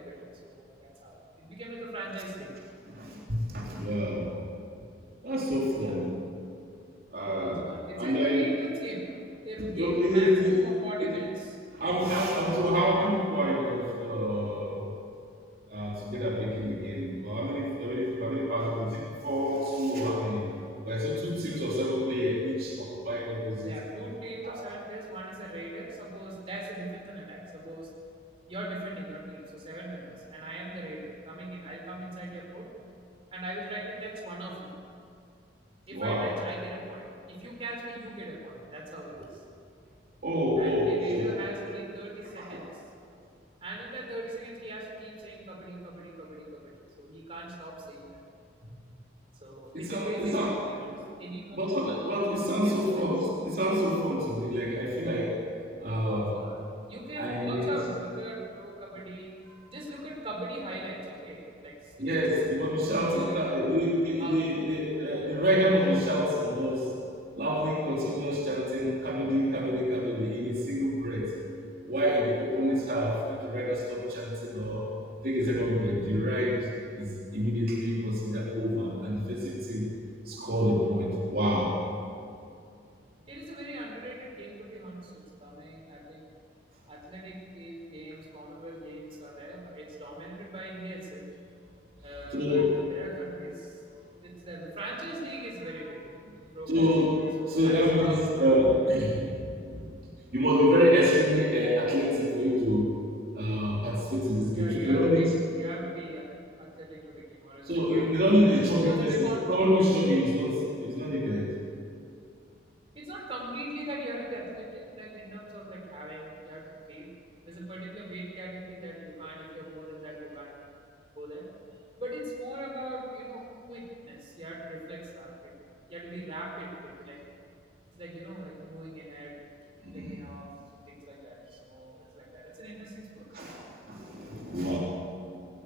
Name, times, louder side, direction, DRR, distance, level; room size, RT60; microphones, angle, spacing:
voice 1, 0.0-2.5 5.5-6.0 7.2-9.1 9.4-11.6 23.6-27.9 28.5-32.7 33.3-34.7 35.9-39.5 40.6-42.8 43.6-46.7 47.0-48.2 49.4-51.6 52.6-53.0 55.8-56.6 56.9-59.4 59.7-62.2 62.7-63.7 64.2-64.5 73.1-73.4 83.3-86.3 86.9-91.3 92.0-93.8 94.2-96.0 96.5-96.7 97.4-98.4 104.5-106.3 106.6-108.0 108.8-109.4 112.9-117.1 117.5-120.5 121.1-121.5 122.0-125.5 125.9-127.2 127.9-129.4 129.9-130.5 130.9-133.3, right 1 dB, 30° right, -2 dB, 4.4 m, -40 dB
voice 2, 2.9-4.3 5.2-6.1 7.1-7.7 8.0-8.4 9.8-10.6 11.0-11.1 11.7-14.9 15.7-20.5 20.8-23.7 24.4-24.6 35.9-36.3 40.2-41.3 42.4-42.6 49.7-50.5 51.5-55.4 55.8-56.4 57.2-57.7 59.5-59.6 62.0-66.9 67.4-71.3 71.8-74.9 75.2-76.7 77.0-79.9 80.3-81.8 92.3-92.7 96.7-97.2 97.5-99.9 100.3-102.9 103.3-105.2 107.6-111.5 129.8-130.2 133.3-134.8, equal, 50° right, -4 dB, 3.9 m, -27 dB
20.5 x 18.5 x 8.2 m, 2.5 s
head